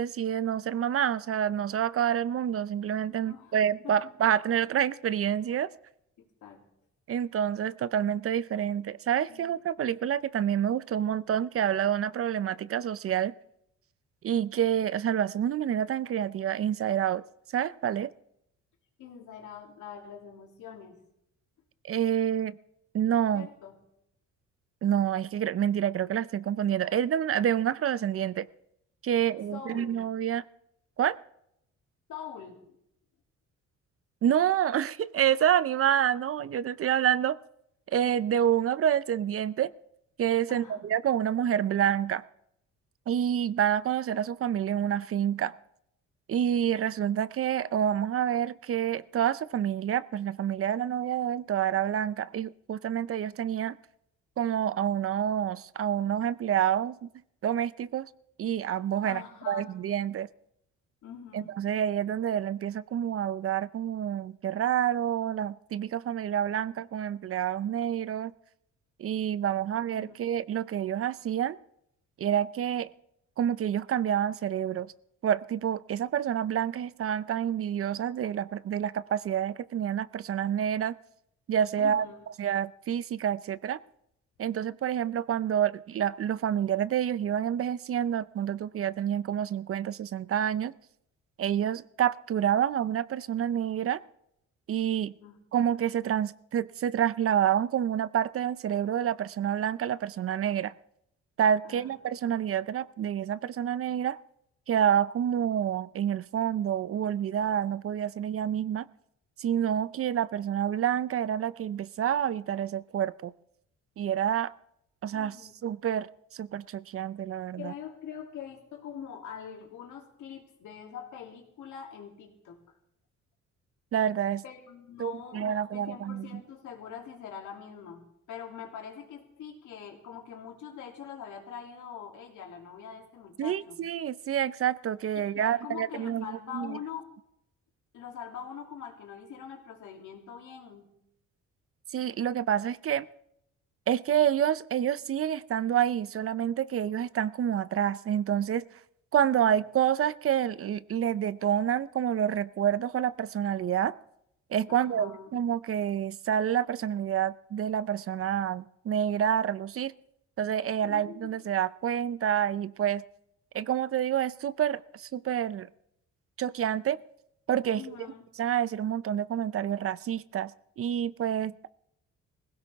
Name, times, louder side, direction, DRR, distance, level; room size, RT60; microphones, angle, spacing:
voice 1, 0.0-5.7 7.1-13.3 14.2-17.2 17.5-18.1 21.8-22.6 22.9-23.5 24.8-28.5 29.0-30.4 31.0-31.2 34.2-37.4 37.9-39.7 40.2-42.2 43.1-45.5 46.3-53.8 54.4-57.1 57.4-58.1 58.4-60.3 61.3-68.3 69.0-71.6 72.2-72.9 73.4-74.9 75.2-80.9 81.5-82.1 82.4-83.8 84.4-90.7 91.4-94.0 94.7-95.1 95.5-100.7 101.4-104.2 104.7-108.9 109.4-113.3 114.0-114.5 115.0-117.7 123.9-124.4 125.0-126.4 133.4-136.2 136.5-136.8 141.9-143.1 143.9-148.7 149.1-153.9 154.5-159.9 160.4-163.0 163.5-165.7 166.4-167.0 167.5-168.0 168.4-170.5 170.8-171.7, right 10 dB, 50° right, 18 dB, 0.5 m, -28 dB
voice 2, 3.1-3.6 3.8-3.9 6.4-6.6 9.3-9.5 19.0-21.0 23.3-23.8 29.2-30.0 32.1-32.8 40.5-40.8 59.0-59.7 61.0-61.5 69.9-70.1 81.8-82.3 95.2-95.4 101.6-101.9 115.1-115.5 117.6-122.6 124.4-128.0 128.3-133.8 135.1-137.1 137.9-140.9 149.4-149.6 154.7-155.3 160.8-161.3 167.7-168.3, left 8 dB, 80° left, 2 dB, 2.9 m, -43 dB
19.5 x 16.5 x 3.5 m, 0.77 s
cardioid pair, 90°, 30 cm